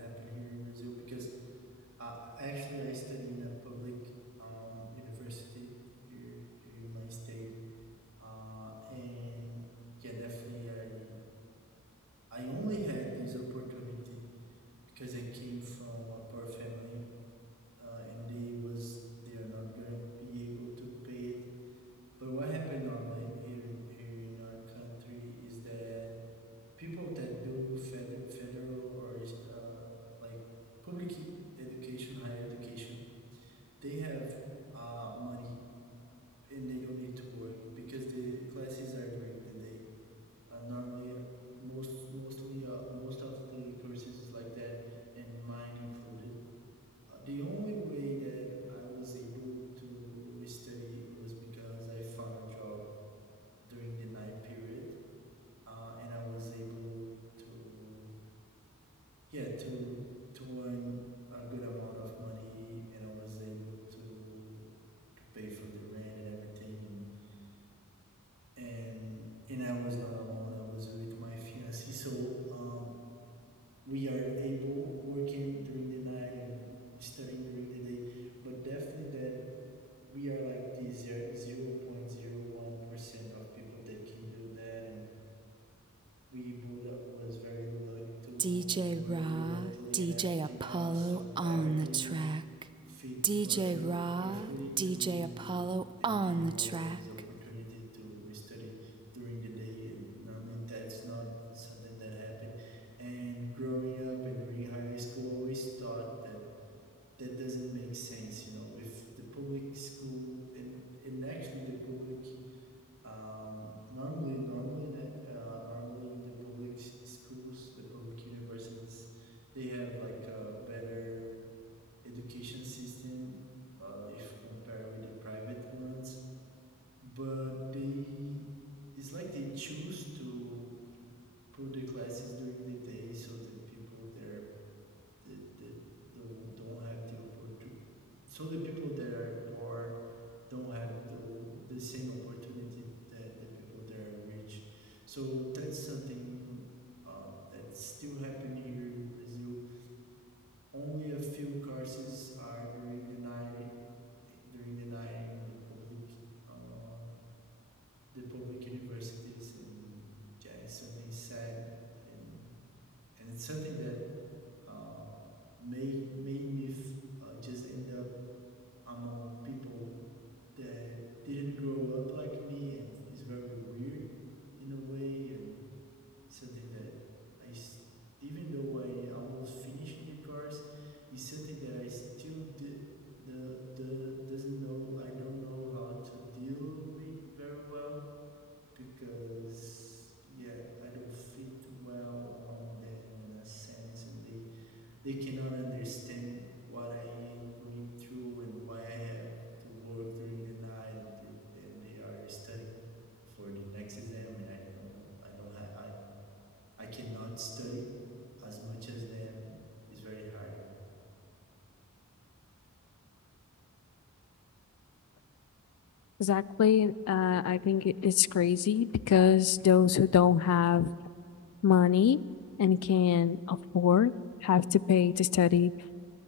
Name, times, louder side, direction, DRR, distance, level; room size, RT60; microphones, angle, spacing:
voice 1, 0.0-1.5 2.0-4.0 4.4-5.7 6.1-7.5 7.8-7.9 8.2-9.6 10.0-11.2 12.3-14.2 15.0-17.0 17.8-19.0 19.2-21.4 22.2-26.2 26.8-29.9 30.2-30.4 30.8-33.0 33.3-34.4 34.7-35.6 36.5-39.8 40.5-41.2 41.6-46.3 47.1-52.8 53.6-54.9 55.7-57.2 57.4-58.1 59.3-60.0 60.3-61.0 61.3-64.7 65.2-67.0 68.6-72.9 73.8-76.7 77.0-79.4 80.1-85.1 86.3-92.2 92.9-93.9 94.2-95.7 96.0-106.4 107.2-112.6 113.0-121.4 122.0-123.4 123.8-126.2 127.0-128.4 129.0-130.7 131.5-134.5 135.2-137.7 138.3-139.9 140.5-146.6 147.0-149.9 150.7-153.7 154.3-156.2 156.5-157.1 158.1-160.1 160.4-161.6 162.0-162.6 163.2-164.0 164.6-165.2 165.6-166.9 167.2-168.1 168.8-169.9 170.6-174.0 174.6-175.6 176.3-177.0 177.4-177.8 178.2-182.8 183.1-188.0 188.8-202.8 203.3-206.0 206.8-207.9 208.4-210.8, right 1 dB, 75° right, -1 dB, 3.0 m, -43 dB
Female speech woman speaking, 88.4-92.6 93.2-97.2, right 4 dB, 20° right, 0.3 m, -32 dB
voice 2, 216.2-220.9 221.6-222.2 222.6-224.1 224.4-225.7, left 8 dB, 90° left, 22 dB, 0.3 m, -24 dB
21.0 x 8.6 x 7.5 m, 2.5 s
head